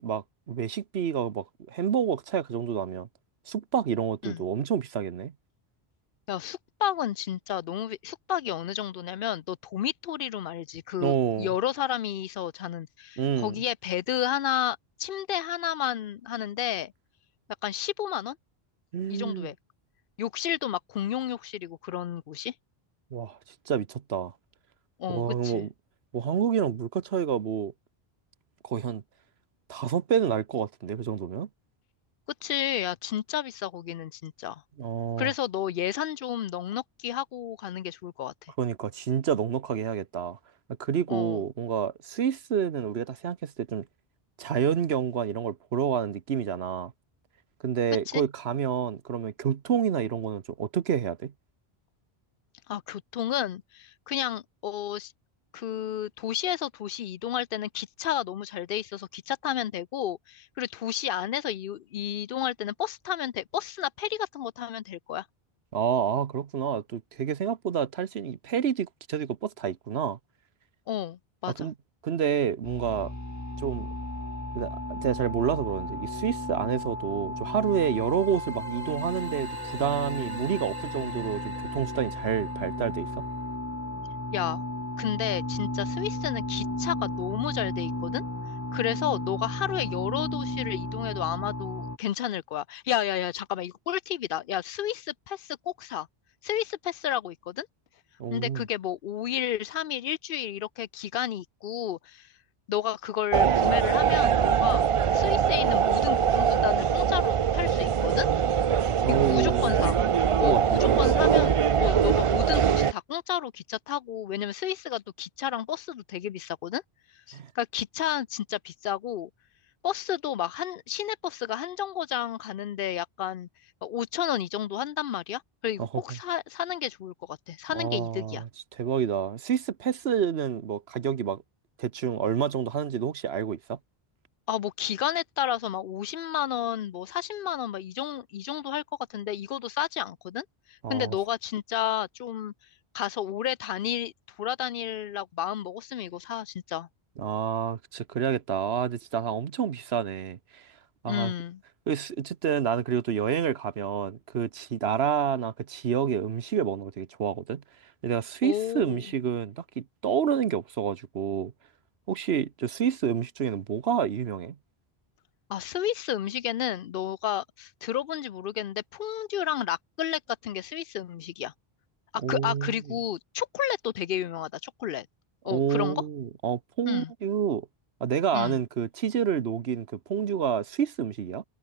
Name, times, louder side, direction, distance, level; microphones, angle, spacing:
voice 1, 0.0-3.1 3.5-5.3 11.0-11.5 13.2-13.5 18.9-19.5 23.1-23.4 23.7-24.3 25.1-25.7 26.1-27.7 28.6-29.0 29.7-31.5 34.8-35.3 38.6-40.4 40.8-43.9 44.4-46.9 47.6-51.3 65.7-70.2 71.5-71.7 72.0-73.1 73.6-73.9 74.5-83.3 98.2-98.6 109.0-109.9 110.4-111.2 117.3-117.5 125.8-126.2 127.7-128.5 128.8-131.4 131.8-133.8 140.8-141.2 147.2-150.6 151.0-151.3 151.9-157.6 158.0-161.5 162.1-164.6 172.2-172.8 175.5-177.7 178.0-181.4, right 8 dB, 75° right, 1.2 m, -28 dB
voice 2, 6.3-16.9 17.6-18.4 19.1-19.5 20.2-22.5 25.0-25.7 32.4-34.6 35.2-38.5 41.1-41.4 48.1-48.2 52.7-55.1 55.5-65.2 70.9-71.7 84.3-84.7 85.0-88.2 88.7-96.1 96.4-97.7 98.3-102.3 102.7-104.8 105.1-108.3 109.1-110.0 110.4-116.8 117.3-119.3 119.8-123.5 123.8-128.4 134.5-138.8 139.1-142.5 142.9-144.1 144.4-146.9 151.1-151.6 158.4-159.0 165.5-171.5 172.1-175.1 175.4-176.0 176.9-177.1 178.3-178.6, left 11 dB, 60° left, 0.8 m, -31 dB
sound 1, 72.6-92.0, left 1 dB, 15° left, 1.8 m, -34 dB
sound 2, 77.6-83.5, right 2 dB, 35° right, 2.4 m, -47 dB
sound 3, 103.3-112.9, right 8 dB, 50° right, 0.3 m, -23 dB
omnidirectional pair, 1.1 m